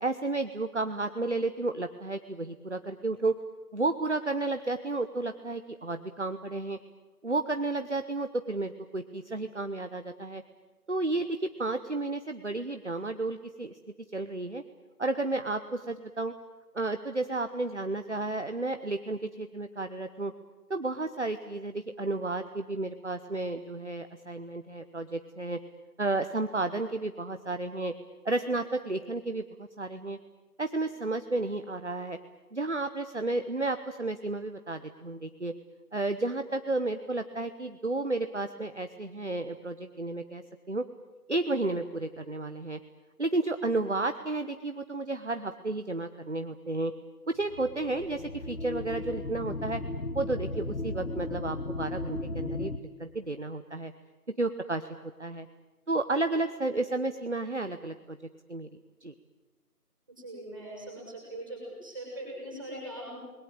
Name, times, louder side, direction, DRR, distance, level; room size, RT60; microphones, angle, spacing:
voice 1, 0.0-3.3 3.7-6.8 7.2-10.4 10.9-13.7 14.1-14.6 15.0-16.3 16.7-20.3 20.7-25.6 26.0-27.9 28.2-30.2 30.6-32.2 32.5-35.5 35.9-40.4 40.7-40.9 41.3-42.8 43.2-46.9 47.3-49.8 50.1-52.7 53.0-53.9 54.4-54.9 55.2-55.5 55.9-58.2 58.5-58.7 59.0-59.1, right 2 dB, 45° right, 8 dB, 1.1 m, -32 dB
sound 1, 47.4-52.8, left 2 dB, 60° left, 1.9 m, -36 dB
voice 2, 60.1-63.2, right 1 dB, 15° right, -2 dB, 5.9 m, -41 dB
28.5 x 21.5 x 8.9 m, 1.2 s
figure-of-eight pair, 175°, 47 cm